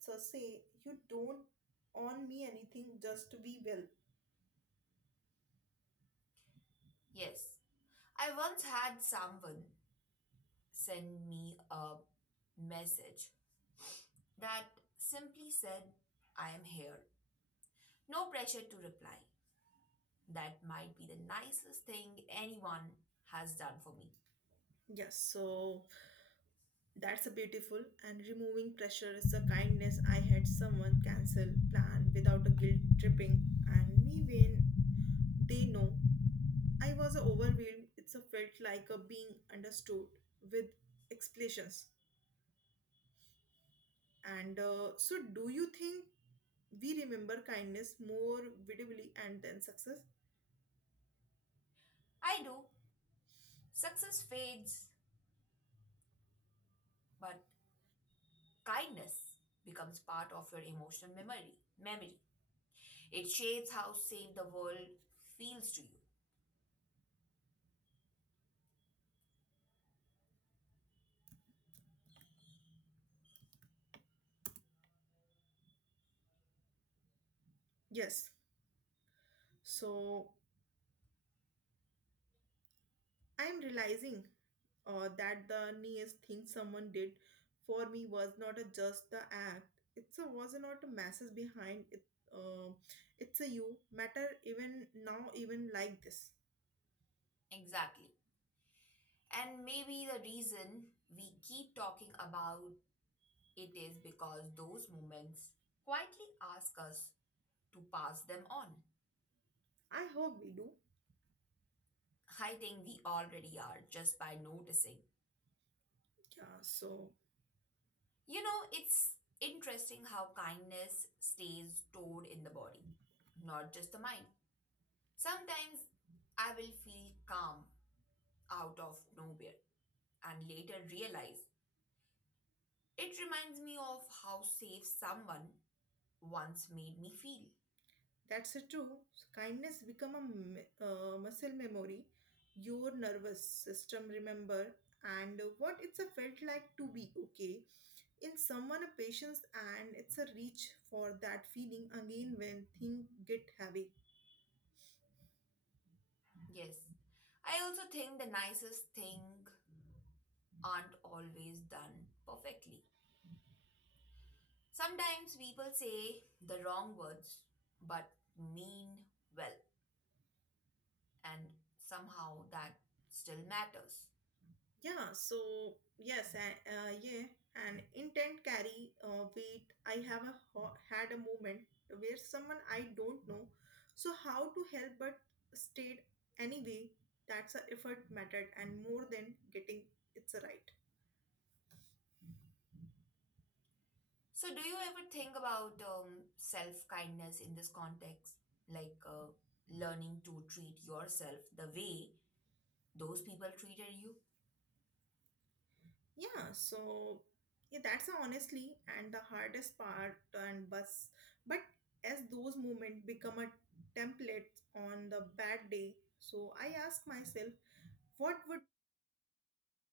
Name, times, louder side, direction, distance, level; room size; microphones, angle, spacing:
voice 1, 0.0-1.5 1.9-3.9 7.1-7.2 24.9-26.3 27.0-34.7 35.1-36.0 36.8-41.9 44.2-46.0 46.7-50.1 53.3-53.6 74.5-74.6 77.9-78.3 79.6-80.3 83.4-84.3 84.9-87.4 87.7-89.7 90.0-92.0 92.3-96.3 109.9-110.8 116.3-117.1 122.8-122.9 126.1-126.2 138.3-142.1 142.6-153.9 154.8-154.9 156.3-156.5 159.1-159.2 160.5-160.6 163.2-163.4 172.6-172.7 174.4-174.5 174.8-185.2 185.5-186.0 186.4-186.9 187.3-189.9 190.2-190.6 191.7-191.8 192.2-192.5 192.7-193.0 199.7-199.8 205.8-205.9 206.2-207.2 207.7-211.7 212.0-214.5 214.7-218.6, right 4 dB, 65° right, 0.6 m, -45 dB
voice 2, 7.1-7.5 7.9-9.7 10.7-12.1 12.6-13.3 13.8-14.1 14.4-16.0 16.3-17.0 17.8-19.2 20.3-24.1 51.8-51.9 52.2-52.7 53.7-54.9 57.2-57.4 58.3-59.2 59.6-62.2 62.7-66.0 72.1-72.8 73.2-73.4 97.5-98.1 98.8-98.9 99.3-102.8 103.6-105.5 105.9-107.1 107.7-108.8 112.3-115.0 118.3-119.1 119.4-122.9 123.4-124.3 125.2-125.9 126.4-127.7 128.5-129.6 130.2-131.4 133.0-135.6 136.2-137.5 156.5-156.8 157.2-160.0 160.6-162.8 164.7-167.4 167.8-169.6 171.2-172.8 173.1-174.1 194.3-198.2 198.7-199.4 199.7-202.2 202.9-204.2, equal, 10° left, 1.4 m, -46 dB
sound 1, 29.2-37.6, left 5 dB, 80° left, 0.4 m, -32 dB
5.3 x 2.7 x 3.5 m
head